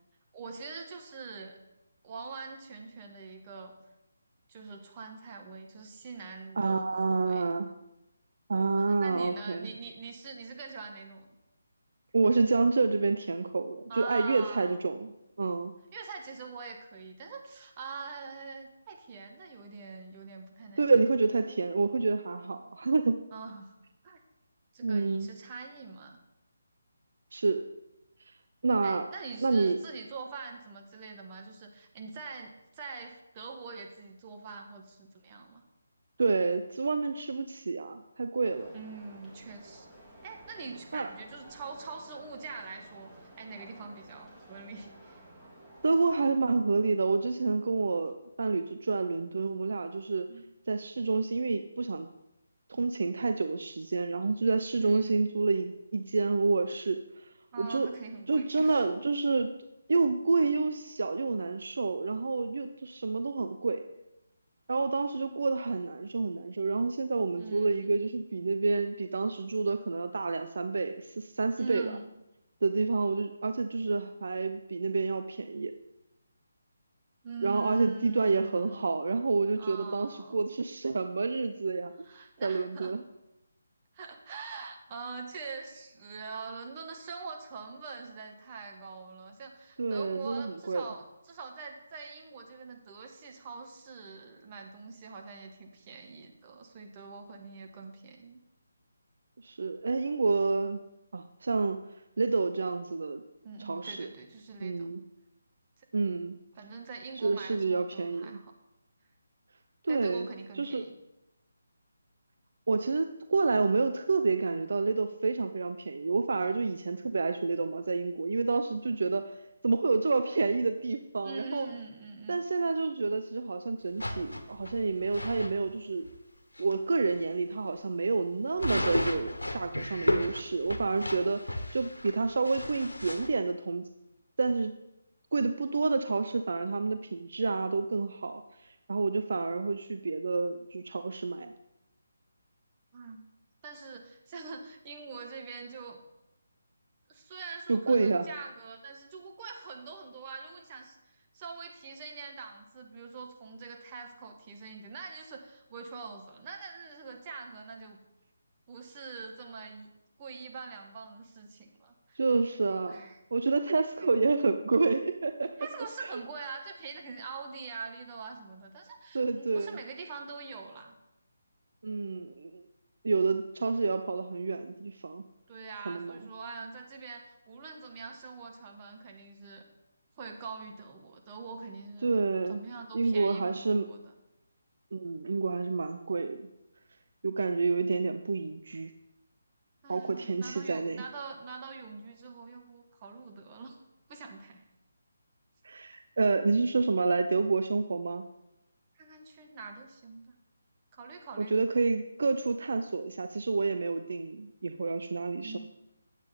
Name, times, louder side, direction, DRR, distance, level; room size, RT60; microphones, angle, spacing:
voice 1, 0.3-1.6 2.0-3.7 4.5-7.5 8.9-11.3 13.9-14.8 15.9-20.9 21.5-21.6 23.3-23.8 24.0-24.2 24.7-26.2 28.8-35.6 38.7-39.9 40.2-45.2 50.3-50.4 54.8-55.3 57.5-58.8 67.4-68.0 71.6-72.1 77.2-78.9 79.6-80.4 82.0-82.9 83.9-98.4 103.4-104.9 106.5-108.5 109.9-110.9 119.0-119.1 121.2-122.4 142.9-143.2 143.6-146.0 147.1-158.0 158.7-159.9 160.2-162.2 162.9-163.2 165.6-171.0 175.5-179.7 180.2-182.1 182.5-184.0 189.8-193.8 194.1-194.6 198.9-200.3 200.9-201.6 205.4-205.6, right 4 dB, 30° right, 2 dB, 1.2 m, -44 dB
voice 2, 6.6-7.7 8.5-9.7 12.1-15.1 15.4-15.7 20.8-23.2 24.8-25.3 27.3-27.6 28.3-28.4 28.6-29.1 29.4-29.8 36.2-38.7 40.9-41.1 45.8-50.3 50.7-52.1 52.7-57.9 58.3-59.5 59.9-63.8 64.7-71.9 72.6-75.7 77.4-81.9 82.4-83.0 89.8-90.9 99.4-100.8 101.1-101.8 102.2-103.2 103.6-104.1 104.6-105.0 105.9-106.4 107.2-108.4 109.8-110.3 110.5-110.8 112.7-121.7 122.3-126.1 126.6-133.9 134.4-134.8 135.3-141.5 147.7-148.3 162.2-163.0 163.3-165.5 166.1-166.2 169.1-169.8 171.8-172.6 173.0-175.2 175.9-176.2 182.0-182.6 182.9-183.9 184.9-186.5 187.2-188.9 189.9-191.0 195.6-198.3 201.4-205.6, right 3 dB, 60° right, 8 dB, 0.5 m, -29 dB
sound 1, 38.4-46.3, right 1 dB, 5° right, 2.0 m, -53 dB
sound 2, 124.0-125.5 126.1-126.2 126.6-126.7 127.1-127.2 128.6-133.3, left 1 dB, 80° left, 1.1 m, -34 dB
8.9 x 8.0 x 4.2 m, 0.90 s
figure-of-eight pair, 150°, 0 cm